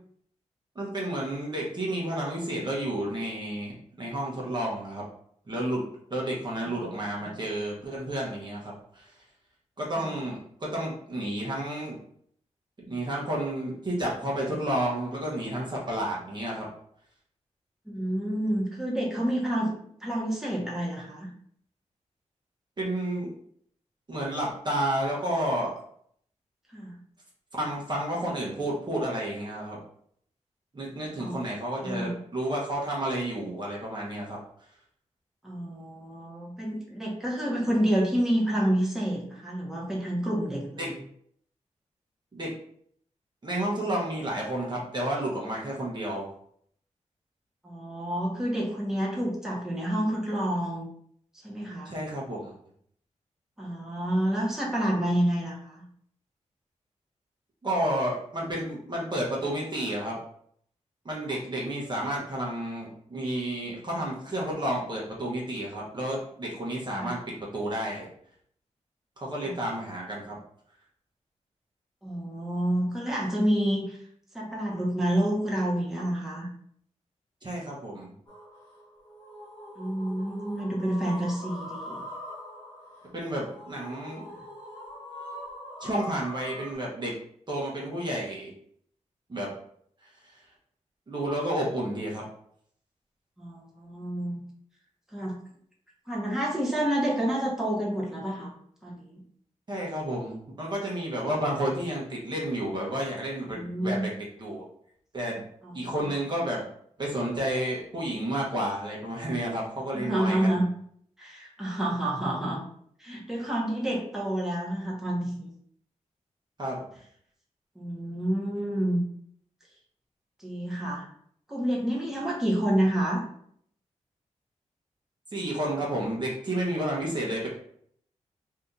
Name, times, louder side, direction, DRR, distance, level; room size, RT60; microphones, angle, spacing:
voice 1, 0.7-3.7 4.0-5.0 5.5-9.1 9.8-12.0 12.9-16.7 22.8-23.3 24.1-25.7 27.5-29.8 30.7-34.4 40.8-40.9 42.3-42.5 43.4-46.3 51.9-52.5 57.6-60.2 61.0-68.1 69.2-70.4 77.4-78.1 83.1-84.3 85.8-87.1 87.5-88.5 89.3-89.5 91.1-92.2 99.7-104.6 105.1-105.4 105.7-106.7 107.0-110.6 116.6-116.8 125.3-127.5, right 1 dB, 35° right, -4 dB, 1.0 m, -31 dB
voice 2, 17.9-19.7 20.0-21.3 26.7-26.9 31.2-31.4 31.8-32.1 35.4-41.0 47.6-50.9 51.4-51.9 53.6-55.8 66.9-67.2 69.4-69.7 72.0-74.0 74.3-76.5 79.8-82.0 93.4-94.4 95.1-95.3 96.1-98.5 98.8-99.2 103.5-104.1 105.6-105.7 106.0-106.1 109.9-110.7 111.2-112.6 113.0-115.5 117.7-119.0 120.4-121.1 121.5-123.2, right 1 dB, 5° right, -5 dB, 1.0 m, -28 dB
operatic windlike harmony, 78.3-86.7, left 1 dB, 35° left, 1.2 m, -43 dB
2.8 x 2.6 x 3.6 m, 0.65 s
cardioid pair, 80°, 12 cm